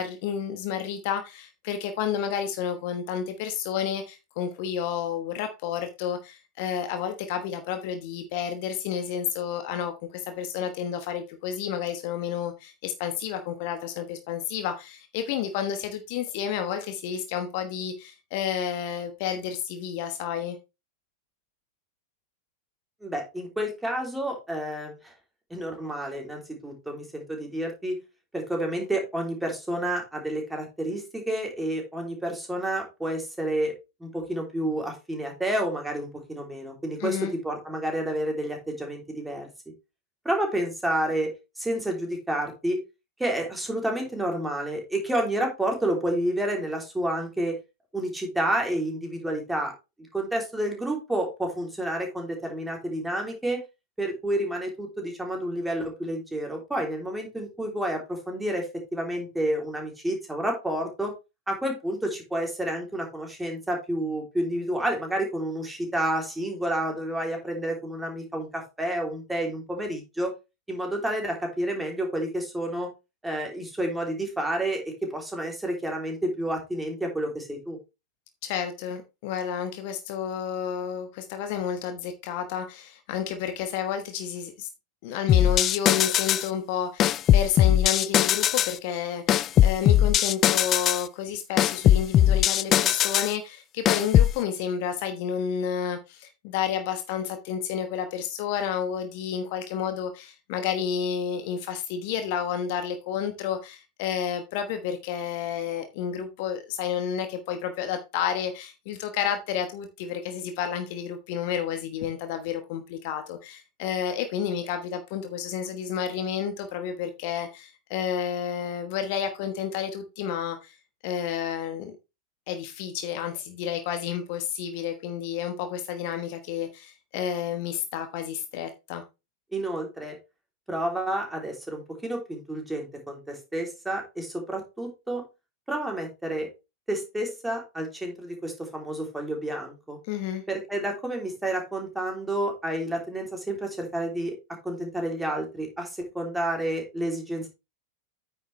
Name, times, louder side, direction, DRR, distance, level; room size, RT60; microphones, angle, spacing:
voice 1, 0.0-20.6 37.0-37.3 78.4-84.7 85.0-120.8 121.0-122.0 122.5-129.0 140.0-140.4, left 8 dB, 50° left, 7 dB, 1.2 m, -31 dB
voice 2, 23.0-25.1 25.5-28.0 28.3-39.5 40.2-42.8 43.2-47.6 47.9-49.7 50.1-53.6 54.0-61.1 61.5-70.3 70.7-72.9 73.2-77.8 129.5-130.2 130.7-135.2 135.7-136.5 136.9-140.0 140.5-144.3 144.6-147.5, right 1 dB, 5° right, 1 dB, 3.1 m, -30 dB
sound 1, 85.3-86.5 87.0-88.8 89.3-91.0 91.6-93.3 93.9-94.4, left 11 dB, 30° left, 0.4 m, -20 dB
9.3 x 6.7 x 3.2 m, 0.26 s
figure-of-eight pair, 90°, 0 cm